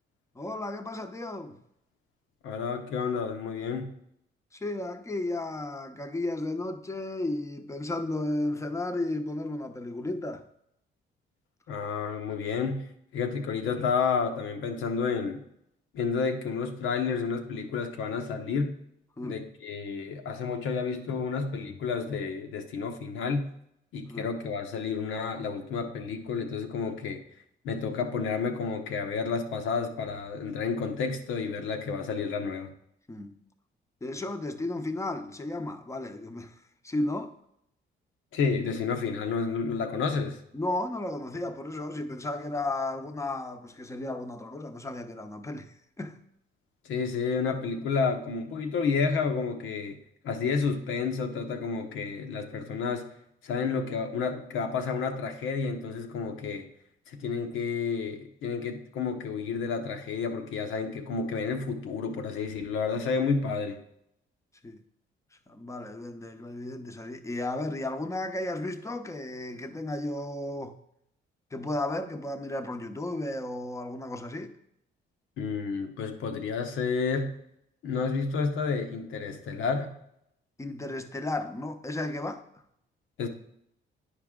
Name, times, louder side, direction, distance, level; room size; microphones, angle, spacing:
voice 1, 0.3-1.6 4.5-10.4 19.2-19.4 24.1-24.3 33.1-33.4 34.0-36.5 36.8-37.3 40.5-46.2 64.6-64.8 65.5-70.8 71.5-74.6 80.6-82.4, left 2 dB, 15° left, 0.8 m, -34 dB
voice 2, 2.4-3.9 11.7-15.4 15.9-18.8 19.2-23.5 23.9-27.2 27.6-32.7 38.3-40.4 46.8-50.0 50.2-53.1 53.4-56.7 57.1-63.8 75.4-77.3 77.8-79.9 83.2-83.3, left 5 dB, 85° left, 0.9 m, -30 dB
9.8 x 4.9 x 3.6 m
cardioid pair, 90°, 20 cm